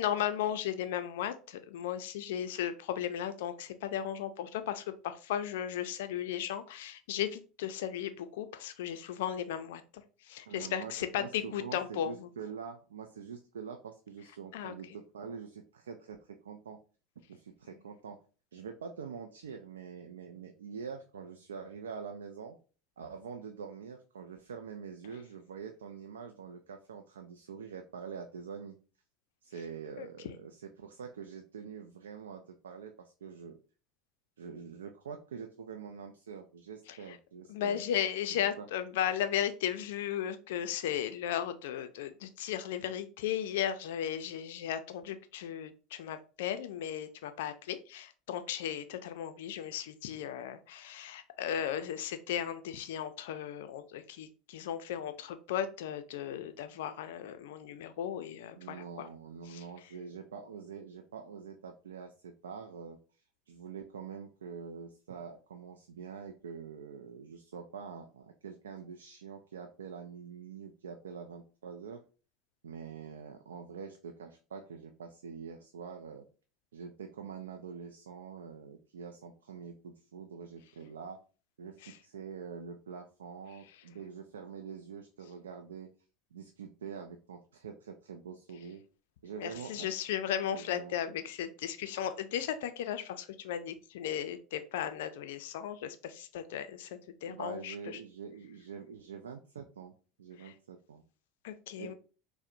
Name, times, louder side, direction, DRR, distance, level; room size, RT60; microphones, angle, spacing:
voice 1, 0.0-9.8 10.3-12.3 14.5-14.7 30.0-30.3 36.9-37.0 37.5-59.1 59.5-59.6 81.8-82.0 89.4-98.0 100.4-100.5 101.4-101.9, left 10 dB, 75° left, 10 dB, 0.4 m, -36 dB
voice 2, 10.5-16.8 17.3-18.2 18.5-22.6 23.0-28.8 29.4-33.6 34.4-37.8 38.6-38.7 58.6-63.0 63.5-72.0 72.6-76.3 76.7-81.2 81.6-85.9 86.3-88.8 89.2-89.9 90.5-90.9 97.2-99.9 100.2-101.0 101.8-101.9, right 6 dB, 85° right, 4 dB, 0.3 m, -45 dB
4.3 x 2.0 x 2.5 m, 0.36 s
hypercardioid pair, 80°, 0 cm